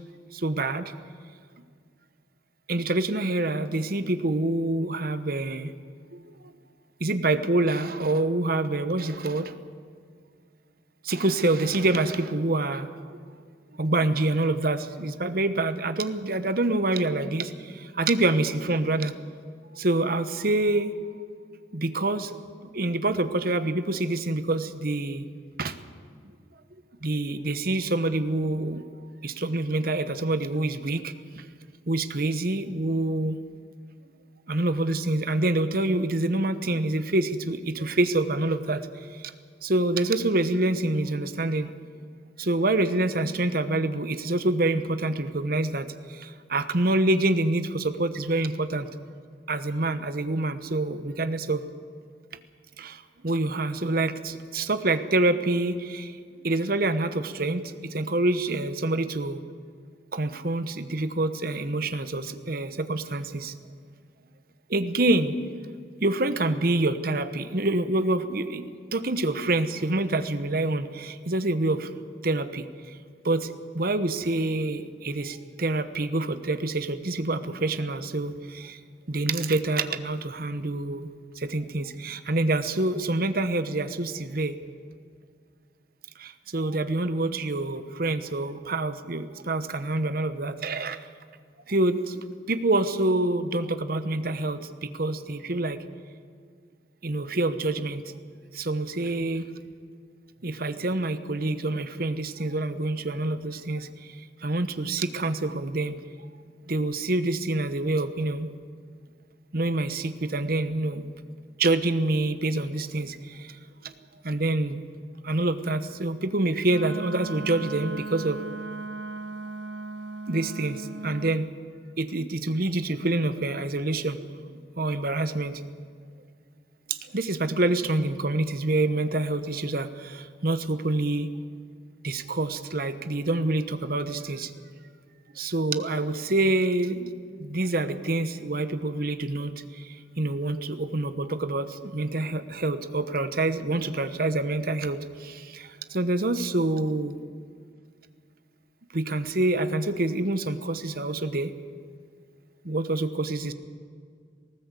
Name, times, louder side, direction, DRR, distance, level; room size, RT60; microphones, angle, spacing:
voice 1, 0.3-0.9 2.7-5.7 7.0-9.6 11.0-12.9 13.8-19.1 19.7-20.9 21.7-22.4 22.7-25.2 25.6-25.8 27.0-28.8 29.2-31.4 31.9-33.4 34.5-38.8 39.6-41.7 42.4-45.9 46.1-48.9 49.5-51.6 52.8-56.1 56.4-59.4 60.1-63.5 64.7-65.6 66.0-71.9 72.2-72.7 73.2-78.8 79.1-81.1 81.4-84.6 86.2-91.0 91.7-95.8 97.0-98.0 98.5-99.5 100.4-103.9 104.4-105.9 106.7-108.5 109.5-111.1 111.6-113.5 113.8-113.9 114.2-114.8 115.2-118.4 120.3-121.4 122.0-124.2 124.8-125.6 126.9-131.3 132.0-134.5 135.4-137.1 137.4-139.5 139.8-139.9 140.2-147.2 148.9-151.5 152.6-153.5, right 2 dB, 55° right, 11 dB, 1.1 m, -26 dB
Wind instrument woodwind instrument, 116.6-121.4, right 3 dB, 75° right, 1.0 m, -37 dB
19.0 x 18.5 x 8.3 m, 2.1 s
head